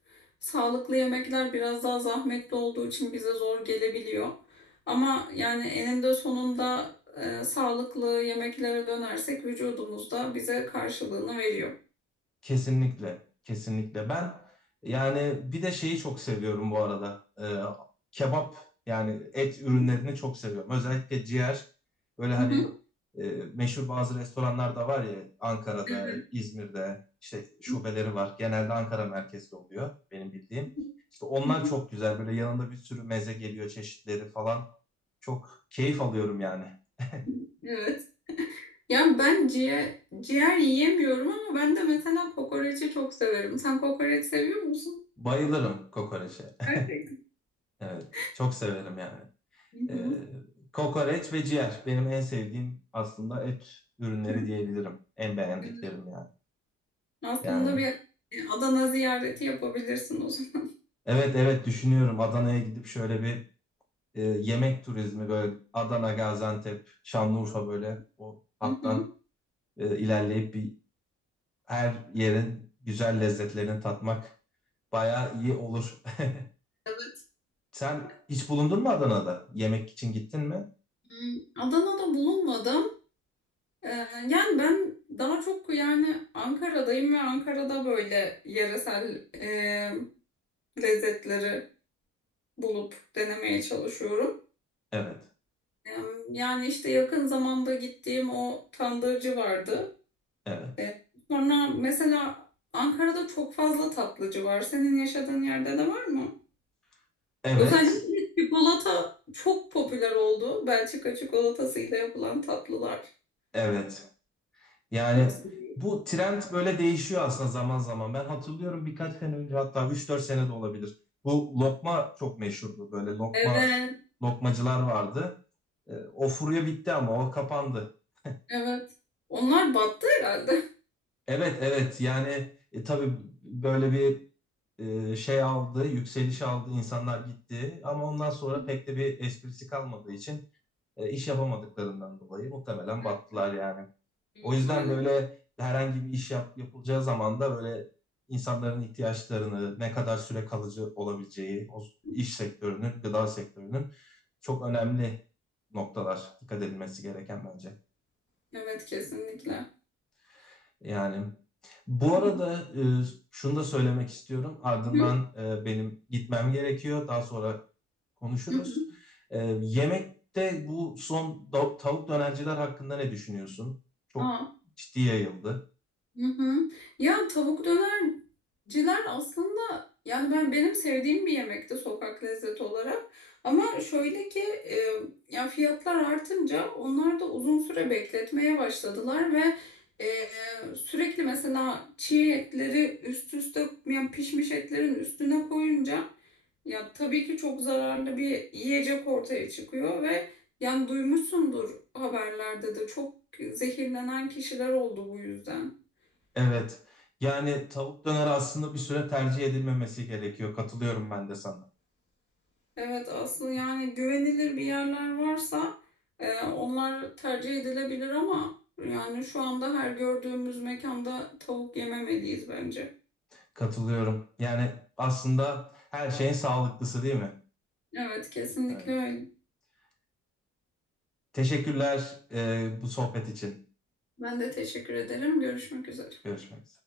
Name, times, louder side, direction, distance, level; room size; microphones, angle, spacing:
voice 1, 0.4-4.3 4.9-11.7 22.4-22.7 25.9-26.2 27.7-27.8 30.8-30.9 31.4-31.7 37.3-38.0 38.4-45.0 46.7-47.0 48.1-48.3 49.7-50.2 54.3-54.5 55.6-55.8 57.2-57.9 58.3-60.7 68.6-69.0 76.9-77.1 81.1-82.9 83.8-90.1 90.8-91.6 92.6-94.3 95.8-99.9 100.8-100.9 101.3-102.3 102.7-106.3 107.5-109.1 109.3-113.0 115.1-115.2 115.6-115.7 123.3-123.9 128.5-128.8 129.3-130.7 138.5-138.7 144.4-144.9 152.0-152.2 158.5-159.7 164.9-165.1 168.5-168.9 174.2-174.5 176.1-178.2 178.7-196.0 196.6-200.2 200.6-203.1 203.4-205.7 212.8-215.7 216.2-218.5 218.8-222.9 227.9-229.3 234.2-236.1, left 2 dB, 35° left, 1.3 m, -29 dB
voice 2, 12.4-14.5 14.8-17.8 18.1-21.6 22.2-22.7 23.1-30.7 31.2-34.7 35.2-37.2 45.2-46.9 47.8-49.3 49.9-50.4 50.7-56.3 57.4-57.8 61.1-63.5 64.1-69.0 69.8-70.7 71.7-74.3 74.9-76.4 77.7-80.7 94.9-95.3 100.5-100.8 107.4-108.0 113.5-114.1 114.6-115.4 115.8-120.9 121.2-123.7 124.2-125.4 125.9-127.9 128.2-128.3 131.3-134.2 134.8-140.4 141.0-143.9 144.4-147.9 148.3-151.9 152.1-154.2 154.4-155.2 155.7-157.7 160.3-160.6 160.8-161.4 161.6-167.6 168.2-168.7 169.3-173.8 174.1-174.3 174.9-175.6 206.3-211.7 223.3-227.4 228.7-228.9 231.3-233.7 236.2-236.6, left 1 dB, ahead, 0.4 m, -30 dB
2.7 x 2.1 x 2.3 m
cardioid pair, 90°, 30 cm